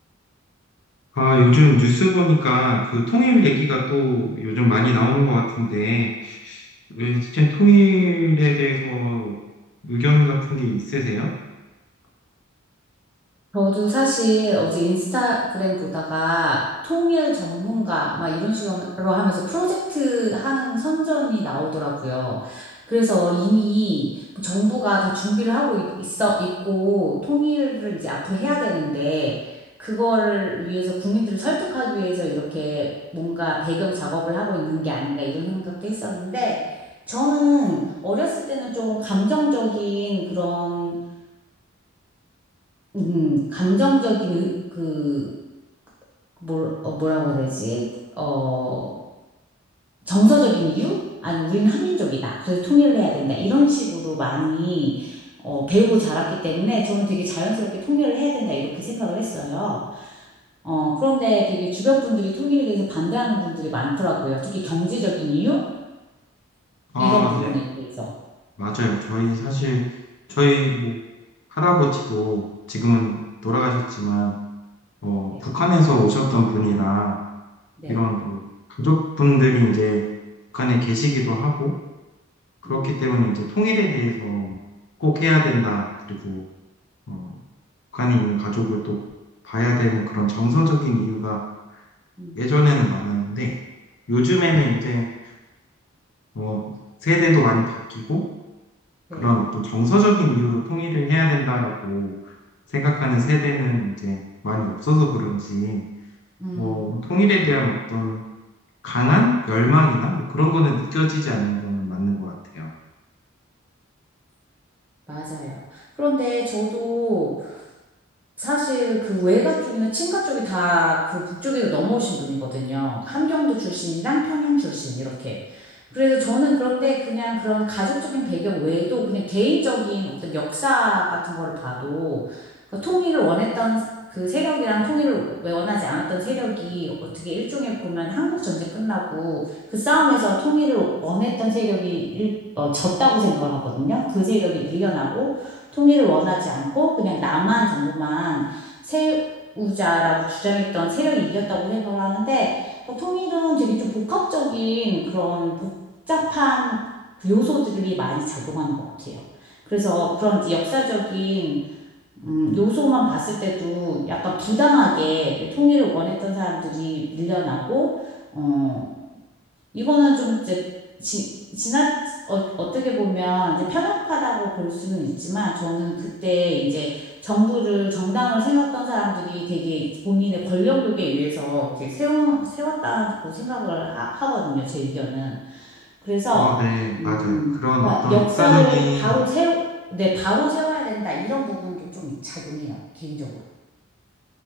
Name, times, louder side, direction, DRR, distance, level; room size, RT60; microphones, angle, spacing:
voice 1, 1.1-6.6 6.9-9.4 9.8-11.3 66.9-67.5 68.6-69.8 70.3-71.0 71.5-74.4 75.0-77.2 77.9-78.4 78.8-80.1 80.5-81.8 82.7-84.6 85.0-86.4 87.1-87.4 87.9-89.0 89.4-91.4 92.4-93.5 94.1-95.1 96.3-96.7 97.0-98.3 99.1-102.1 102.7-105.9 106.5-108.2 108.8-112.7 186.3-189.3, left 1 dB, 60° left, -1 dB, 0.5 m, -20 dB
voice 2, 13.5-29.3 29.8-32.9 33.1-36.6 37.1-41.0 42.9-45.3 46.4-47.9 48.2-48.9 50.1-60.2 60.6-65.6 67.0-68.1 75.3-75.4 77.8-78.0 82.6-83.0 92.2-92.4 94.5-94.6 99.1-99.3 106.4-107.2 115.1-117.6 118.4-132.5 132.7-133.8 134.1-139.4 139.7-142.3 142.6-149.2 149.6-155.7 156.1-156.8 157.2-158.8 159.0-161.6 162.2-168.8 169.7-170.6 171.0-171.2 171.5-171.9 172.3-185.7 186.0-186.5 187.0-187.5 187.8-189.6 189.9-193.4, equal, 10° right, -6 dB, 0.9 m, -22 dB
4.7 x 2.2 x 3.0 m, 1.1 s
head